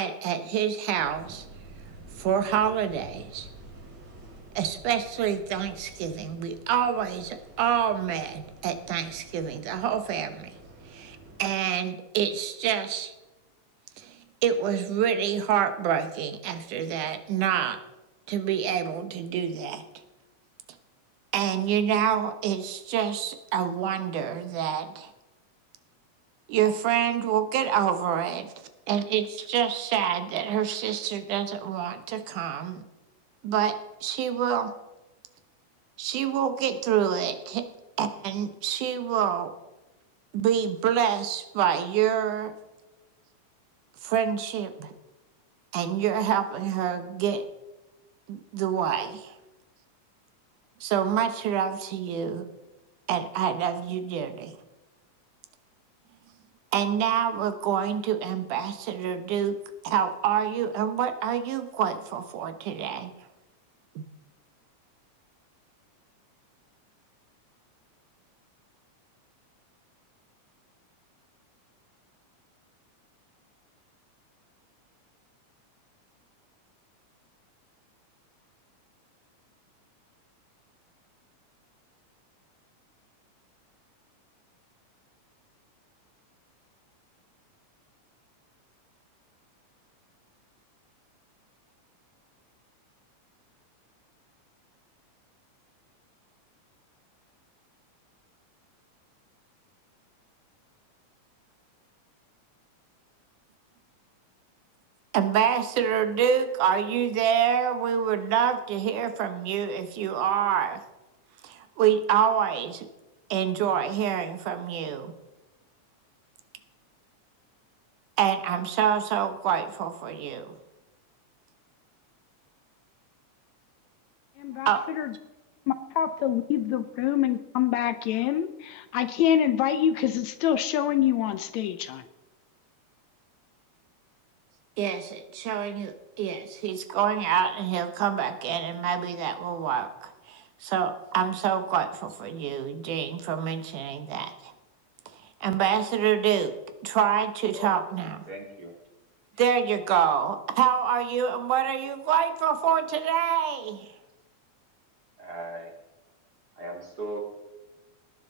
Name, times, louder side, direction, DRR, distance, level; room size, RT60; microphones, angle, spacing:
voice 1, 0.0-1.5 2.2-3.5 4.6-10.5 10.9-13.1 14.0-14.2 14.4-17.8 18.3-19.8 21.3-25.1 26.5-28.5 28.9-32.8 33.4-34.7 36.0-37.6 38.0-39.5 40.3-42.5 44.0-44.9 45.7-47.5 48.3-49.4 50.8-52.5 53.1-54.5 56.7-59.6 59.8-63.1 64.0-64.1 105.1-110.8 111.4-112.9 113.3-115.1 118.2-120.6 124.7-124.9 134.8-144.5 145.1-146.5 146.8-148.3 149.4-153.9, right 9 dB, 90° right, 10 dB, 2.6 m, -27 dB
sound 1, 1.0-11.5, right 1 dB, 60° right, 5.9 m, -48 dB
voice 2, 124.4-125.1 125.7-132.0, left 10 dB, 75° left, 12 dB, 1.8 m, -26 dB
voice 3, 148.3-148.7 149.3-149.4 155.2-155.7 156.6-157.2, right 1 dB, 35° right, 1 dB, 2.9 m, -37 dB
19.0 x 10.0 x 4.0 m, 1.0 s
omnidirectional pair, 3.5 m